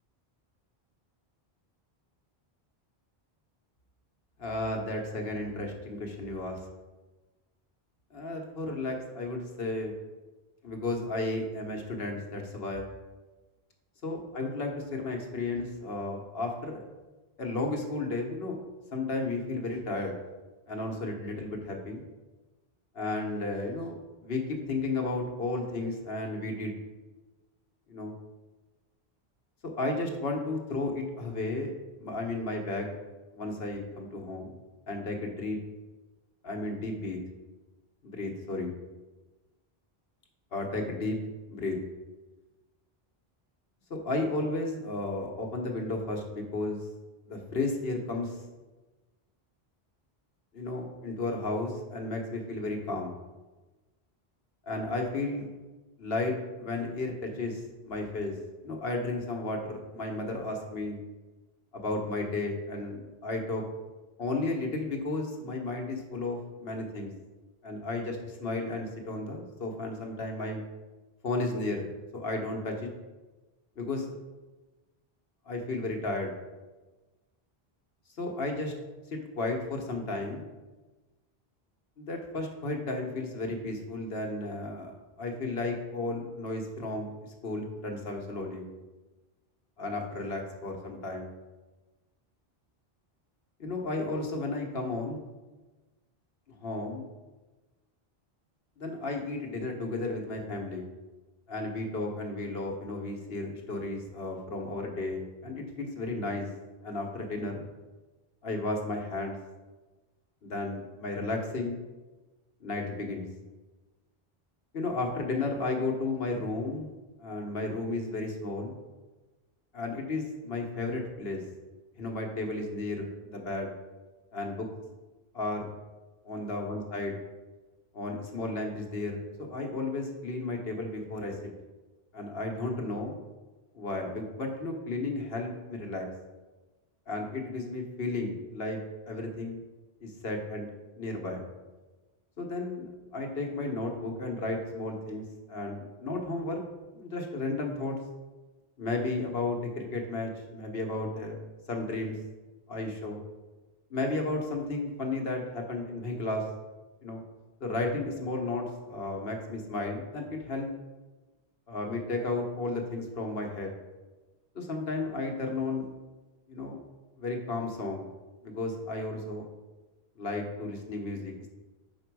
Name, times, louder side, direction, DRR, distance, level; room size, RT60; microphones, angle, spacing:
voice 1, 4.4-6.6 8.1-9.9 10.6-12.9 14.0-16.8 17.4-18.6 18.9-20.1 20.7-22.0 22.9-23.9 24.2-26.8 27.9-28.1 29.8-31.7 32.0-32.9 33.3-34.6 34.9-35.6 36.4-37.2 38.0-38.7 40.5-41.2 41.5-41.8 43.9-46.8 47.3-48.4 50.5-53.1 54.7-55.5 56.0-58.3 58.6-61.0 61.7-63.6 64.2-67.1 67.6-70.6 71.2-71.9 72.1-72.9 73.8-74.1 75.5-76.3 78.2-78.7 79.1-80.5 82.0-88.6 89.8-91.3 93.6-95.2 96.6-97.1 98.8-100.8 101.5-106.5 106.8-107.6 108.4-109.4 110.4-111.8 112.6-113.3 114.7-116.9 117.2-118.8 119.7-121.4 122.0-123.7 124.3-124.5 125.3-125.7 126.3-127.2 127.9-129.2 129.5-131.5 132.1-133.1 133.7-136.1 137.1-138.8 139.1-139.6 140.0-140.7 141.0-141.4 142.4-146.6 146.9-147.9 148.8-151.4 151.7-152.2 152.7-153.2 153.9-156.4 157.0-157.2 157.6-160.7 161.7-163.7 164.5-165.9 166.5-166.8 167.2-168.0 168.4-169.5 170.2-171.5, left 2 dB, 70° left, 2 dB, 1.2 m, -33 dB
6.0 x 4.9 x 4.6 m, 1.2 s
omnidirectional pair, 1.0 m